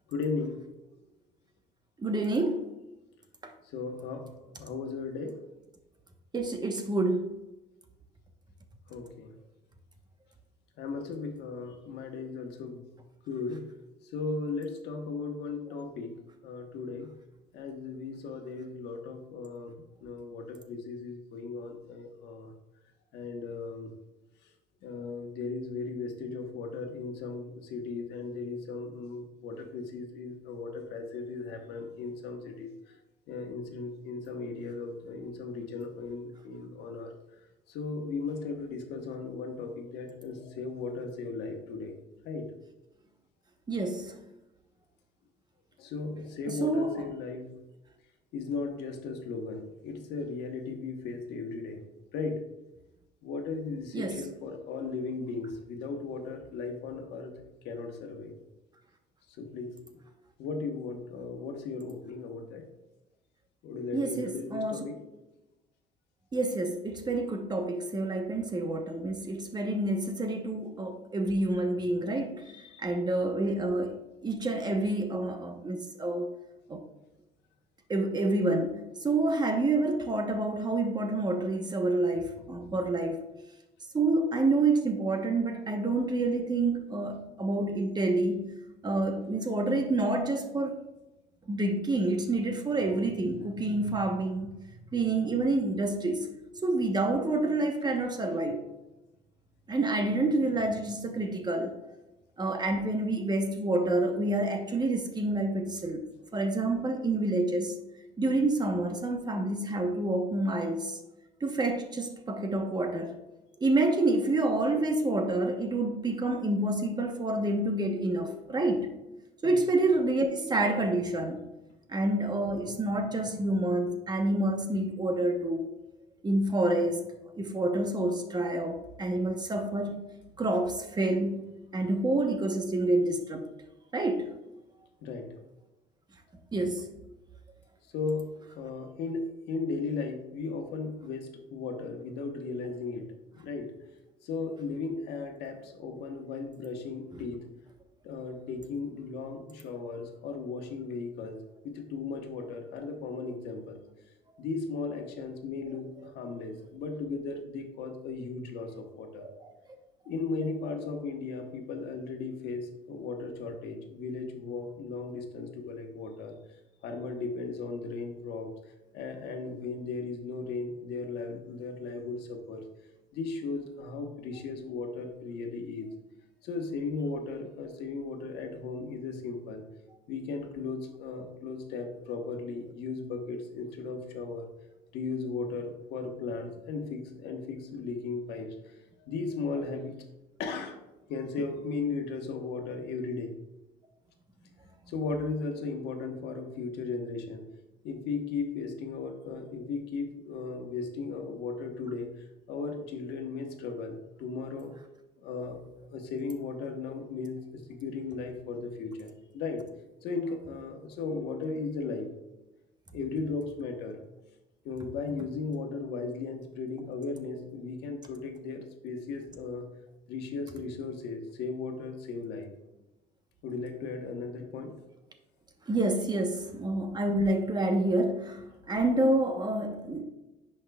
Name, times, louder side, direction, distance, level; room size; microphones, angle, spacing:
voice 1, 0.1-0.6 3.6-5.4 8.9-9.3 10.8-12.9 13.3-13.7 14.1-16.1 16.4-17.1 17.5-19.7 20.0-22.5 23.1-23.9 24.8-33.0 33.3-37.1 37.7-41.9 42.2-42.5 45.8-47.5 48.3-51.8 52.1-52.4 53.2-57.3 57.6-58.4 59.4-59.7 60.4-62.6 63.6-64.9 72.5-72.8 119.4-119.6 135.0-135.4 137.9-143.1 143.4-143.7 144.2-147.4 148.0-151.4 151.6-153.8 154.4-159.3 160.1-166.4 166.8-168.5 168.9-172.6 173.1-175.9 176.4-179.6 180.1-184.5 184.9-188.7 189.0-189.9 190.4-190.8 191.1-193.3 194.9-197.4 197.8-202.1 202.5-204.7 205.2-205.6 205.9-209.6 210.0-212.1 212.9-214.0 214.6-219.6 220.1-222.5 223.4-224.7, left 4 dB, 85° left, 1.2 m, -36 dB
voice 2, 2.0-2.7 3.4-3.5 6.3-7.3 43.7-44.2 46.5-47.0 53.9-54.2 63.9-64.8 66.3-72.4 72.8-74.0 74.2-76.3 76.7-76.8 77.9-83.2 83.9-88.5 88.8-90.8 91.5-94.6 94.9-96.3 96.6-98.6 99.7-101.8 102.4-106.0 106.3-107.8 108.2-111.0 111.4-113.1 113.6-118.9 119.4-121.4 121.9-125.7 126.2-127.0 127.4-130.0 130.4-133.5 133.9-134.3 136.5-136.8 159.2-159.5 225.7-228.4 228.7-230.0, right 2 dB, 25° right, 1.0 m, -28 dB
10.0 x 5.6 x 2.3 m
cardioid pair, 110°, 17 cm